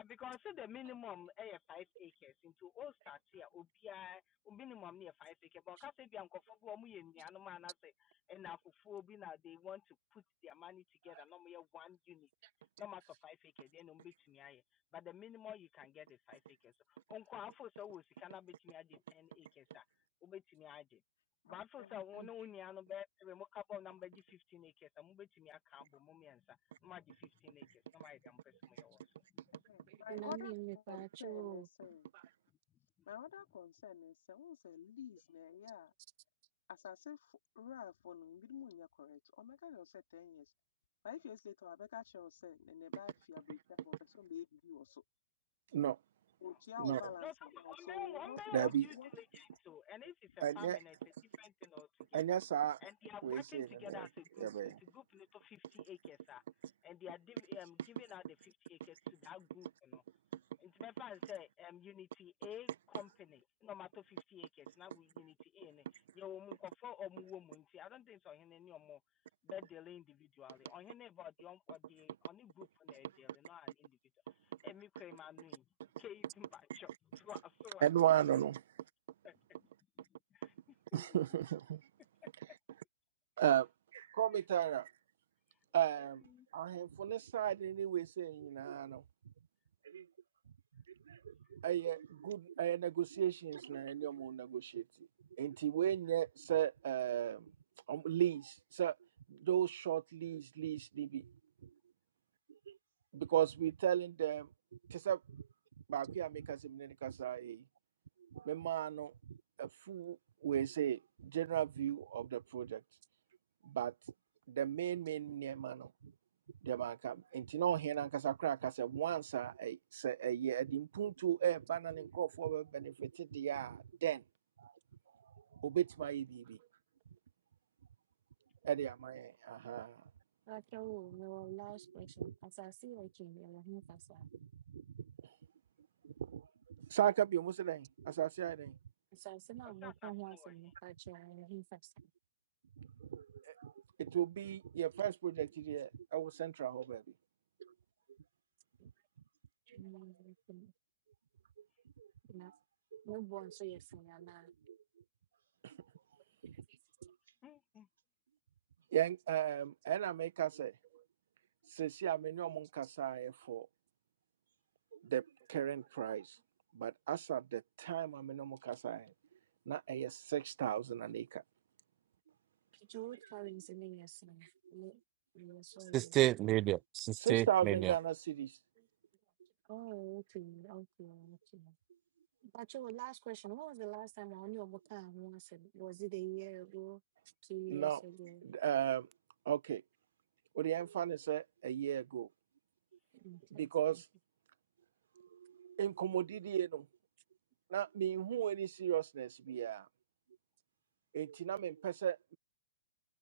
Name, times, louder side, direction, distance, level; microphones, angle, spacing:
voice 1, 0.0-7.7 8.3-12.3 12.8-14.6 14.9-19.8 20.2-21.0 21.5-26.6 26.8-29.0 33.0-33.1 47.2-51.0 51.4-52.4 52.8-56.4 56.8-60.0 60.6-65.8 66.1-69.0 69.4-74.0 74.4-75.7 76.0-78.0 78.3-78.4 79.2-79.7 80.3-80.5 80.9-81.2 86.0-86.5 86.8-86.9 139.8-140.5 157.4-157.9, left 10 dB, 15° left, 1.6 m, -52 dB
voice 2, 21.4-22.0 29.5-30.5 30.9-32.1 33.1-35.9 36.7-40.5 41.0-45.0 46.4-49.1, left 10 dB, 65° left, 3.9 m, -50 dB
voice 3, 29.9-31.7 32.1-32.3 126.6-126.7 130.5-132.1 132.6-134.2 139.2-141.9 148.8-148.9 149.7-150.7 152.3-152.5 153.0-154.5 160.9-161.1 172.7-175.0 175.3-176.1 178.8-178.9 179.7-181.8 182.4-187.0 187.4-188.4 193.1-194.0, right 21 dB, 40° right, 1.7 m, -47 dB
voice 4, 48.5-48.9 50.4-50.8 52.1-52.8 53.2-54.1 54.4-54.8 60.3-60.4 76.7-76.8 77.8-78.6 80.9-81.8 83.4-84.9 85.7-86.2 86.5-89.0 91.6-92.0 92.2-94.8 95.4-97.4 97.9-98.9 99.5-101.2 103.1-104.5 105.1-105.2 105.9-106.3 107.0-107.5 108.5-109.1 109.9-110.2 110.4-111.0 111.3-112.2 112.5-112.8 113.6-113.9 114.6-115.8 116.7-122.6 123.4-123.7 124.0-124.2 125.6-126.2 128.7-129.8 136.9-137.9 138.2-138.6 144.1-147.0 158.9-160.7 161.7-163.7 165.1-165.2 165.5-166.2 166.7-169.1 169.7-171.4 177.2-178.6 187.7-188.0 188.4-189.1 189.4-189.8 190.5-192.3 193.5-194.1 195.8-196.8 197.7-199.8 201.1-202.4, right 11 dB, 60° right, 1.1 m, -35 dB
voice 5, 86.9-87.3 88.0-88.1 88.4-89.5 89.8-92.7 93.1-94.3 94.7-95.6 96.4-96.6 97.4-97.6 100.3-100.4 100.7-101.9 102.5-102.8 103.2-103.8 104.7-105.0 105.3-106.7 107.0-107.4 108.2-108.7 109.1-109.7 110.5-110.7 111.2-111.7 112.2-112.7 113.6-113.7 114.1-114.2 115.2-115.7 116.0-116.2 116.5-116.9 117.2-119.6 120.6-120.7 121.0-121.2 121.5-122.2 122.4-123.9 124.6-126.1 126.4-126.6 127.0-127.2 127.8-127.9 128.4-128.9 129.7-129.8 130.1-130.2 130.8-132.4 133.0-133.1 133.8-137.4 138.0-138.9 139.5-140.0 140.7-141.0 142.0-142.1 142.6-146.1 146.3-146.4 146.8-146.9 147.6-147.8 148.1-148.3 148.8-149.3 149.7-150.2 151.1-151.2 151.6-152.6 152.9-155.0 155.3-155.4 155.7-156.7 157.0-157.4 158.3-158.4 158.8-158.9 160.4-160.6 161.6-162.6 164.9-165.4 166.0-166.3 169.3-169.4 169.9-170.4 172.2-172.4 173.0-173.7 174.6-174.8 175.7-176.1 179.4-179.5 181.2-181.3 181.9-182.3 188.2-188.3 190.6-191.3 192.9-193.5 194.8-196.4 200.3-200.4 201.2-201.9, right 8 dB, 80° right, 4.9 m, -55 dB
voice 6, 175.9-177.9, right 17 dB, 25° right, 0.3 m, -31 dB
hypercardioid pair, 165°, 0 cm